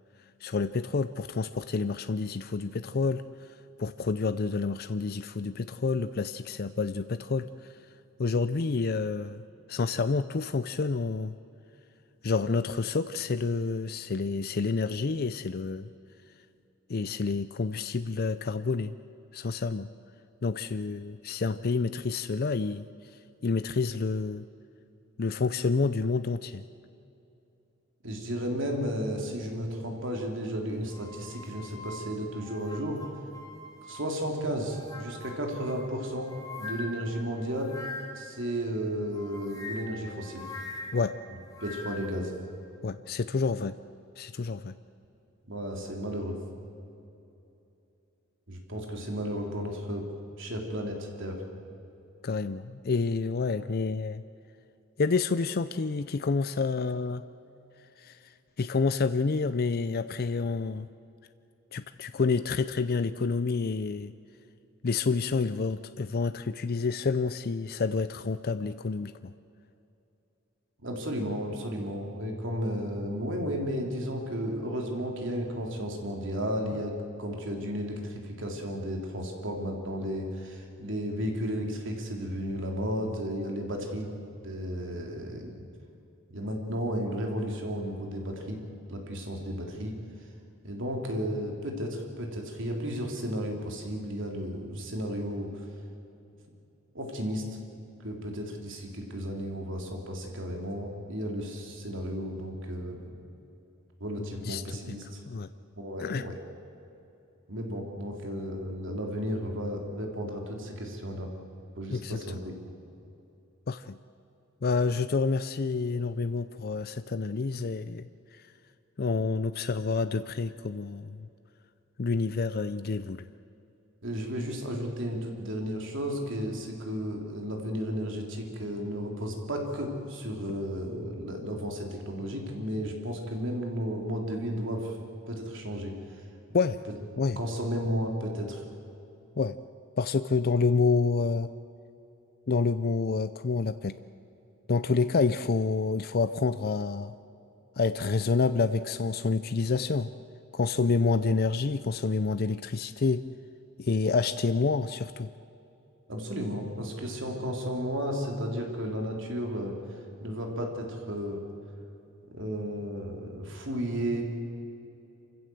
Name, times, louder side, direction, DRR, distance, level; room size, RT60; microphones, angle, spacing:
voice 1, 0.4-3.2 3.8-7.5 8.2-9.4 9.7-11.4 12.2-15.9 16.9-18.9 19.3-19.9 20.4-22.9 23.4-24.5 25.2-26.6 40.9-41.1 42.8-43.7 44.2-44.7 52.2-54.2 55.0-57.2 58.0-58.3 58.6-60.9 61.7-64.1 64.8-69.3 104.2-104.8 105.3-105.5 106.0-106.3 111.9-112.4 113.7-114.0 114.6-118.4 119.0-121.3 122.0-123.3 136.5-136.8 137.2-137.4 139.4-139.6 140.0-141.5 142.5-143.9 144.7-147.1 147.8-150.1 150.5-153.3 153.8-155.3, left 4 dB, 50° left, 12 dB, 0.5 m, -28 dB
voice 2, 28.0-33.0 33.8-36.3 36.6-37.8 38.2-40.5 41.6-42.3 45.5-46.4 48.5-50.1 50.4-51.4 70.8-84.1 84.4-85.7 86.3-88.6 88.9-90.0 90.6-95.5 96.9-97.5 98.0-103.1 104.0-105.2 105.8-106.4 107.5-111.3 111.8-112.6 124.0-135.0 135.3-135.9 137.4-138.6 156.1-159.8 160.2-161.4 162.3-164.2, equal, 65° right, 2 dB, 3.5 m, -33 dB
sound 1, 30.9-34.2 34.6-38.4 39.1-42.2, left 2 dB, 20° left, 3.6 m, -43 dB
27.5 x 15.5 x 7.9 m, 2.8 s
head